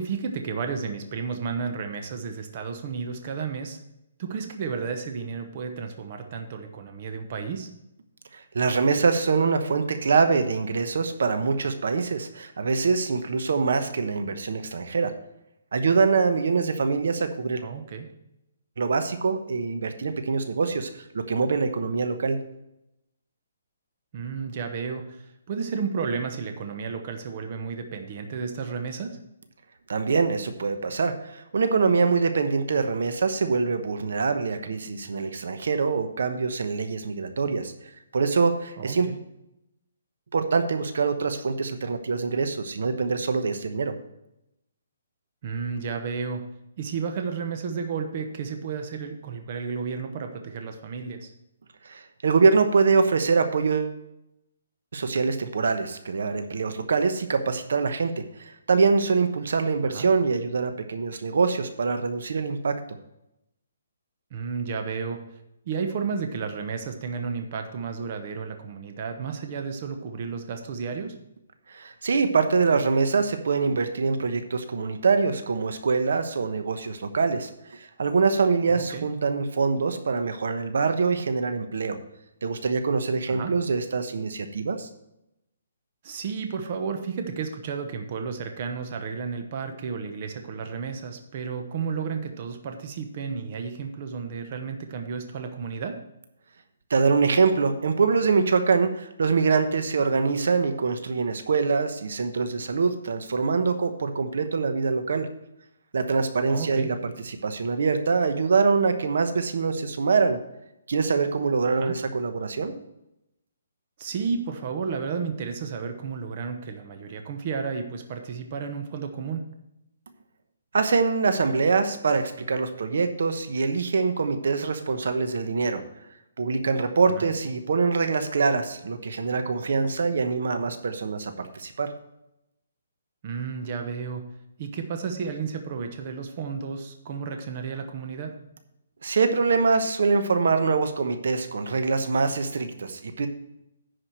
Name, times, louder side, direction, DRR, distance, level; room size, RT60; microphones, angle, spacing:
voice 1, 0.0-3.8 4.2-7.7 17.6-18.1 24.1-29.2 38.8-39.2 45.4-46.5 46.8-51.3 59.8-60.1 64.3-65.2 65.7-71.2 78.7-79.1 83.3-83.5 86.0-96.0 106.5-106.9 111.7-112.0 114.0-119.5 127.1-127.3 133.2-134.3 134.6-138.4, right 5 dB, 35° right, 5 dB, 1.0 m, -32 dB
voice 2, 8.3-15.1 15.7-17.6 18.8-20.9 21.1-22.4 29.9-37.7 38.1-39.1 40.3-43.9 51.8-54.0 54.9-62.8 71.7-82.0 82.4-84.9 96.9-105.3 105.9-110.4 110.9-112.7 120.7-125.8 126.4-131.9 139.0-143.3, right 4 dB, 65° right, 8 dB, 1.0 m, -24 dB
10.5 x 4.9 x 6.1 m, 0.85 s
hypercardioid pair, 170°, 0 cm